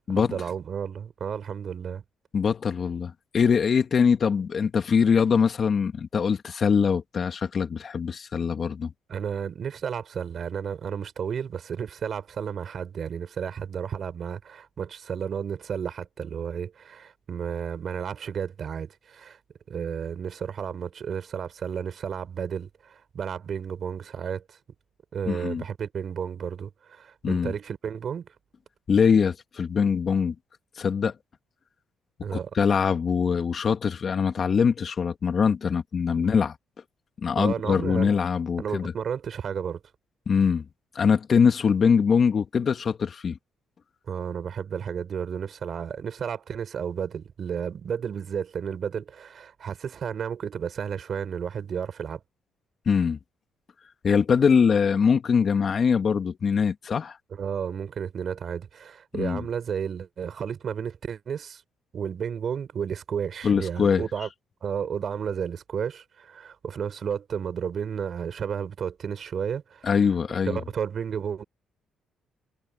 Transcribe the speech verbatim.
بطل. العوم، اه والله، اه الحمد لله. بطل والله. ايه ايه تاني؟ طب انت في رياضة مثلا، انت قلت سلة وبتاع، شكلك بتحب السلة برضو. انا نفسي العب سله، يعني انا انا مش طويل، بس نفسي العب سله مع حد، يعني نفسي الاقي حد اروح العب معاه ماتش سله، نقعد نتسلى حتى، اللي هو ايه، ما, ما نلعبش جد عادي. آه، نفسي اروح العب ماتش، نفسي العب سله، نفسي العب بادل، بلعب بينج بونج ساعات. أه امم. بحب البينج بونج برضو. انت امم. ليك في البينج بونج؟ ليا في البينج بونج، تصدق؟ وكنت اه. العب و- وشاطر في، انا ما اتعلمتش ولا اتمرنت، انا كنا بنلعب، اه انا نأجر عمري انا ونلعب انا ما وكده. اتمرنتش حاجه برضو. امم. انا التنس والبينج بونج وكده شاطر فيه. اه انا بحب الحاجات دي برضه، نفسي العب نفسي العب تنس او بادل، البادل بالذات، لان البادل حاسسها انها ممكن تبقى سهله شويه ان الواحد يعرف يلعب. امم. هي البادل آه، ممكن جماعية برضو، اتنينات صح؟ اه ممكن اتنينات عادي. هي امم. عامله زي الخليط ما بين التنس والبينج بونج والسكواش، هي اوضه عام- والسكواش. اه اوضه عامله زي السكواش، وفي نفس الوقت مضربين شبه بتوع التنس شويه، ايوه شبه ايوه. بتوع البينج بونج.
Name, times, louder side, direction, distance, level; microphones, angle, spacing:
voice 1, 0.1-2.0 9.1-19.4 19.7-24.6 25.1-28.3 32.2-32.5 36.2-36.4 37.4-38.1 38.6-39.8 44.1-52.2 57.3-61.6 61.9-64.3 64.6-69.9 70.5-71.4, right 7 dB, 55° right, 4.3 m, -32 dB
voice 2, 2.3-8.9 25.3-25.6 27.2-27.5 28.9-30.4 30.8-31.1 32.3-36.6 37.2-38.9 40.3-40.6 41.0-43.4 52.9-53.2 54.0-57.2 59.1-59.4 63.4-64.0 69.8-70.6, left 6 dB, 45° left, 1.9 m, -23 dB
cardioid pair, 90°, 0 cm